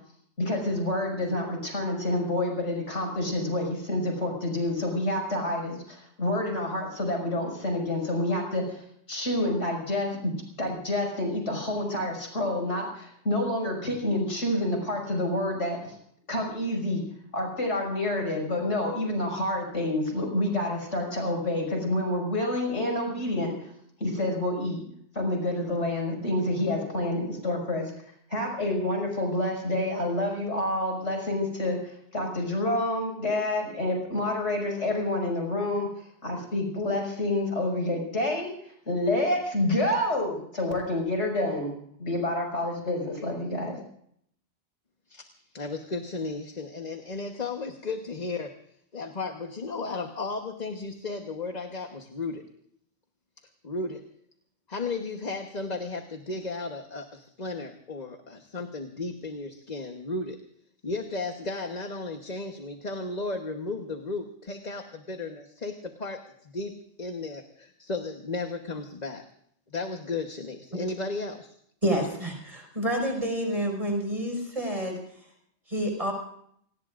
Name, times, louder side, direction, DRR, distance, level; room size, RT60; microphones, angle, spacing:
voice 1, 0.4-8.8 9.1-15.9 16.3-17.0 17.3-23.7 24.0-24.8 25.1-27.9 28.3-31.8 32.1-35.9 36.2-38.5 38.9-41.7 42.0-43.8, left 1 dB, 85° left, 2 dB, 6.1 m, -28 dB
voice 2, 45.1-48.6 48.9-52.4 53.6-54.0 54.7-60.4 60.8-66.7 67.0-69.2 69.7-71.5, left 3 dB, 40° left, 5 dB, 1.3 m, -34 dB
voice 3, 71.8-75.0 75.7-76.1, equal, 30° right, 2 dB, 5.5 m, -28 dB
30.0 x 19.0 x 2.5 m, 0.68 s
omnidirectional pair, 1.2 m